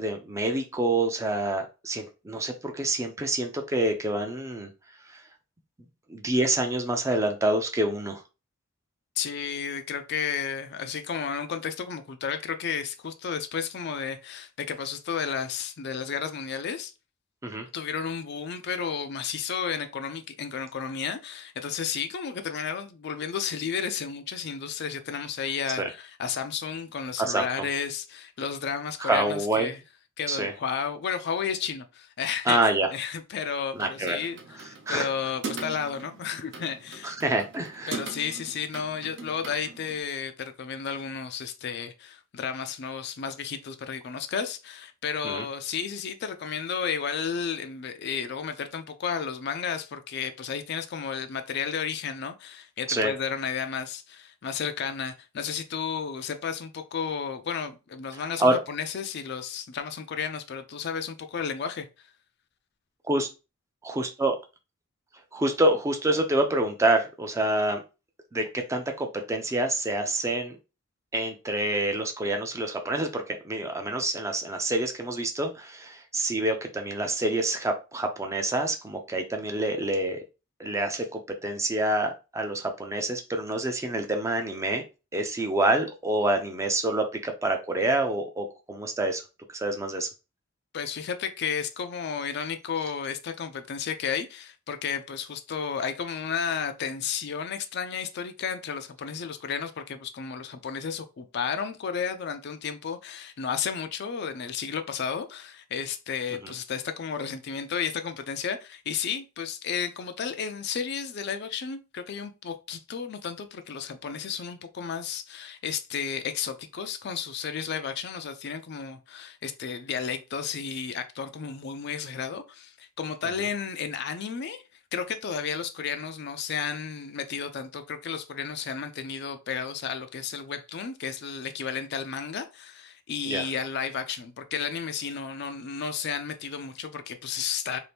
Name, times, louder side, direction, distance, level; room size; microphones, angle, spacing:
voice 1, 0.0-4.7 5.1-5.2 6.1-8.2 17.4-17.7 25.8-25.9 27.2-27.7 29.0-29.7 30.3-30.5 32.5-32.9 33.8-34.2 34.9-35.1 37.0-38.0 45.2-45.4 52.9-53.1 58.1-58.6 63.1-63.3 63.8-64.4 65.3-67.8 68.3-70.6 71.1-80.2 80.6-84.8 85.1-89.2 89.5-90.1 106.4-106.5 133.2-133.5, right 1 dB, 15° right, 0.4 m, -27 dB
voice 2, 9.2-16.9 17.7-29.8 30.2-32.6 32.9-37.2 37.9-61.9 90.7-124.6 124.9-137.8, left 7 dB, 55° left, 0.4 m, -32 dB
sound 1, 33.7-40.0, right 4 dB, 60° right, 0.6 m, -41 dB
2.7 x 2.5 x 3.3 m
head